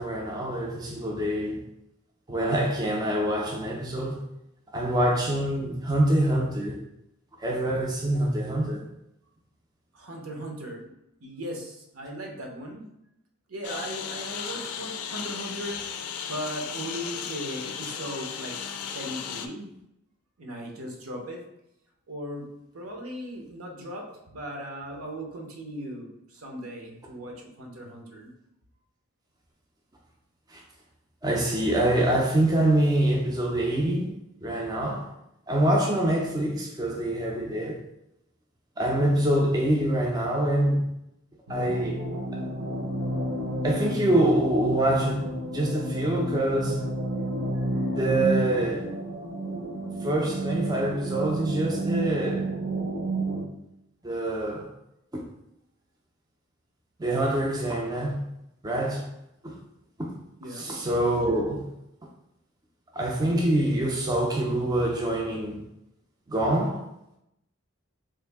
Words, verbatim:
right now, every single day, when I can, I watch an episode. I'm watching Hunter x Hunter. Have you ever seen Hunter x Hunter? Hunter x Hunter. Yes, I like that one. Yeah, I, I watched Hunter x Hunter, but only the episode like seventy-three, and I just drop it. Or probably not dropped, but uh, I will continue someday to watch Hunter x Hunter. I see. I, I think I'm in episode eighty right now. I'm watching on Netflix because they have it there. I'm episode eighty right now, and I I think you watch just a few because the first twenty-five episodes is just the the the Hunter exam, né? Right? Yeah. So I think you saw Killua joining Gon.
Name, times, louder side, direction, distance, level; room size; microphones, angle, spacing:
voice 1, 0.0-1.6 2.3-4.2 4.7-6.8 7.4-8.9 30.5-30.6 31.2-34.2 34.4-35.1 35.5-37.8 38.8-40.9 41.5-42.0 42.3-42.4 43.6-46.8 48.0-48.9 50.0-52.5 54.0-54.7 55.1-55.2 57.0-58.2 58.6-59.1 59.4-59.5 60.0-60.1 60.5-61.7 62.9-65.6 66.3-66.8, right 1 dB, 20° right, 0.4 m, -25 dB
voice 2, 9.9-10.9 11.2-12.9 13.5-18.5 18.9-19.7 20.4-21.4 22.1-22.5 22.7-28.3 47.5-47.9 60.4-60.7, equal, 80° right, 0.9 m, -38 dB
Engine, 13.6-19.5, left 7 dB, 85° left, 0.4 m, -35 dB
sound 1, 41.5-53.5, right 1 dB, 50° right, 0.7 m, -30 dB
3.3 x 2.6 x 3.4 m
head